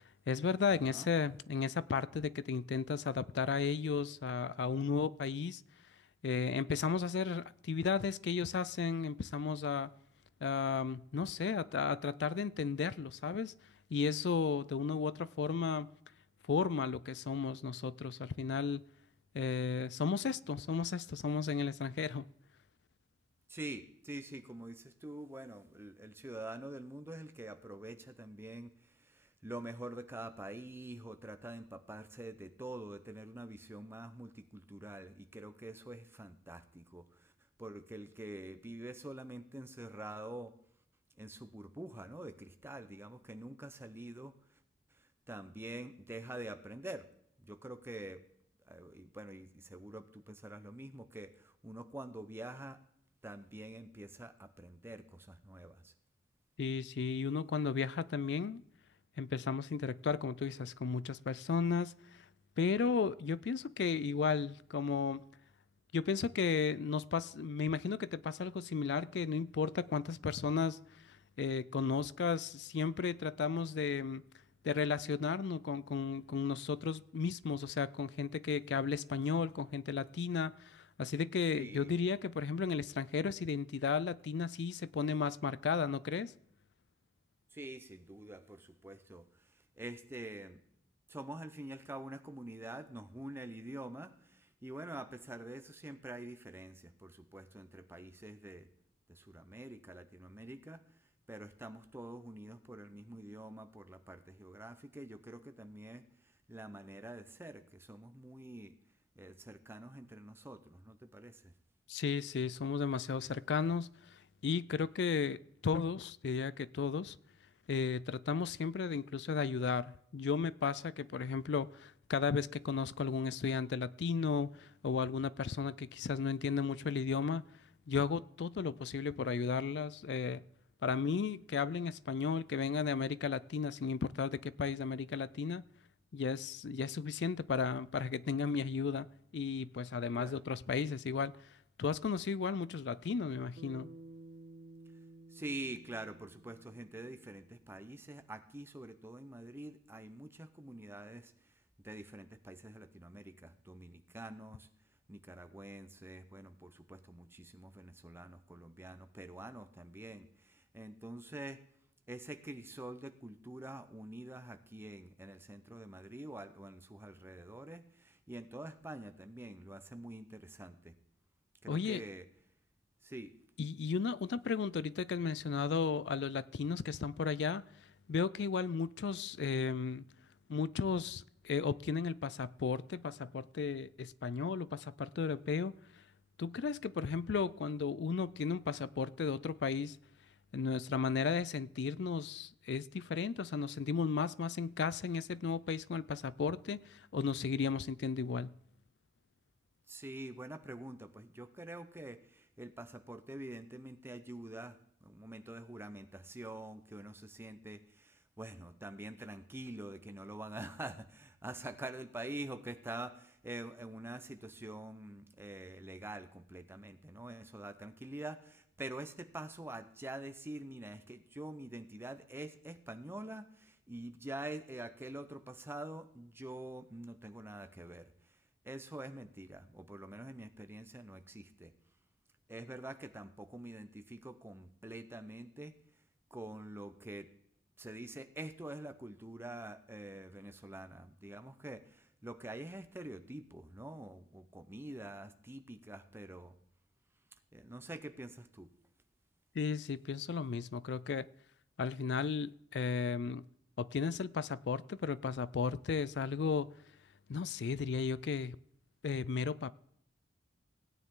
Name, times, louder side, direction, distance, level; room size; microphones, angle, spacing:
voice 1, 0.3-5.6 6.2-9.9 10.4-13.5 13.9-15.9 16.5-18.8 19.3-22.2 56.6-58.6 59.2-62.2 62.6-65.2 65.9-70.8 71.1-74.2 74.6-86.3 111.9-117.2 117.7-127.4 127.9-130.4 130.8-135.6 136.1-139.1 139.3-141.3 141.8-143.9 171.7-172.0 173.6-177.6 178.1-180.0 180.5-185.7 186.4-190.0 190.5-198.5 249.6-251.3 251.8-253.4 253.8-256.7 257.3-258.6 259.0-259.7, left 6 dB, 65° left, 0.4 m, -34 dB
voice 2, 23.5-37.3 37.6-40.5 41.2-44.3 45.0-47.1 47.4-48.2 48.6-52.8 53.2-55.9 81.5-81.9 87.5-90.6 91.1-98.7 99.1-100.8 101.3-106.0 106.5-108.7 109.2-111.5 140.1-140.3 145.3-151.5 151.8-154.7 155.1-161.6 162.1-170.9 171.6-172.2 173.0-173.3 199.9-228.1 228.6-231.7 232.5-235.7 236.3-237.3 237.8-246.5 247.5-248.7, right 1 dB, 15° right, 0.8 m, -47 dB
Bass guitar, 143.6-148.0, right 2 dB, 45° right, 0.5 m, -55 dB
17.0 x 9.6 x 3.8 m
head